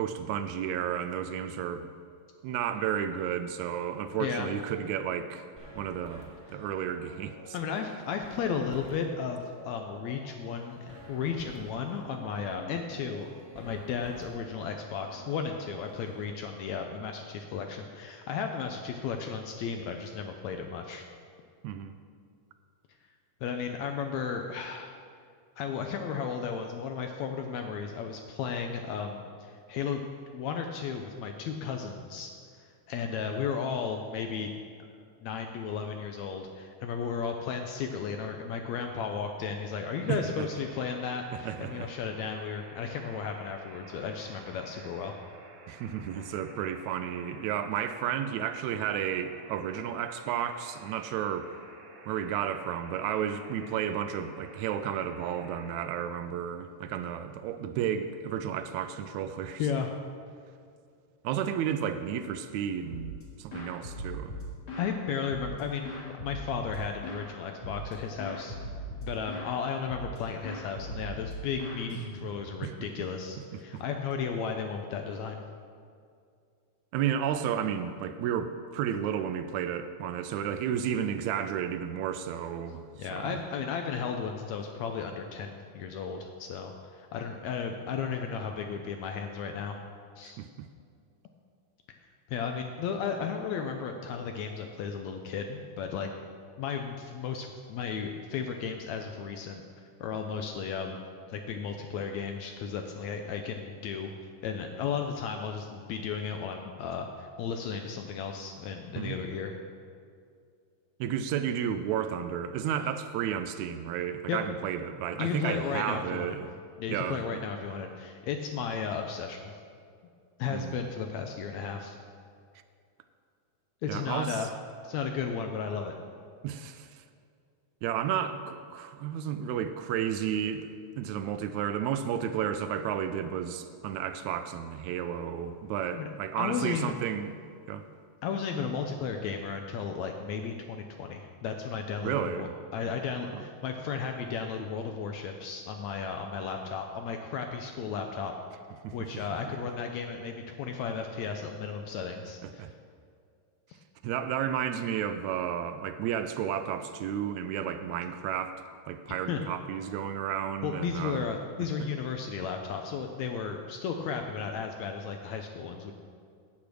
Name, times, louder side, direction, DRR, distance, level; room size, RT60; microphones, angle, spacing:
voice 1, 0.0-1.9 2.4-5.5 5.8-7.5 21.6-22.0 40.1-40.5 41.3-41.9 45.7-51.5 52.1-59.6 61.2-63.1 63.4-64.4 72.6-72.7 73.5-73.8 76.9-82.8 83.1-83.4 90.2-90.7 108.9-109.2 111.0-116.5 116.9-117.4 120.5-120.8 123.9-124.5 126.4-127.0 127.8-137.4 137.7-137.9 142.0-142.5 143.3-143.4 148.8-149.2 152.4-152.7 154.0-161.2, right 9 dB, 80° right, 10 dB, 1.7 m, -32 dB
sound 1, 5.6-16.2, equal, 15° right, 1.5 m, -49 dB
voice 2, 7.5-13.3 13.5-21.1 23.4-25.0 25.6-30.0 30.3-32.3 32.9-34.5 35.2-45.1 59.6-59.9 64.8-68.5 69.0-75.4 83.0-89.7 90.2-90.4 92.3-96.1 96.6-99.6 100.0-104.1 104.4-109.5 114.3-114.4 115.2-116.4 116.8-119.6 120.4-122.0 123.8-124.5 124.8-125.9 135.9-136.1 136.4-137.0 138.2-148.3 148.9-152.7 159.3-159.4 160.6-165.9, left 6 dB, 80° left, 4 dB, 1.7 m, -34 dB
Alarm, 39.9-55.7, right 3 dB, 55° right, 1.6 m, -52 dB
sound 2, 62.9-63.2 63.5-64.9 65.3-67.3 67.6-67.9 68.2-69.5 69.9-70.2 70.4-72.5, equal, 50° left, 2.4 m, -39 dB
8.5 x 8.4 x 6.1 m, 2.3 s
omnidirectional pair, 3.7 m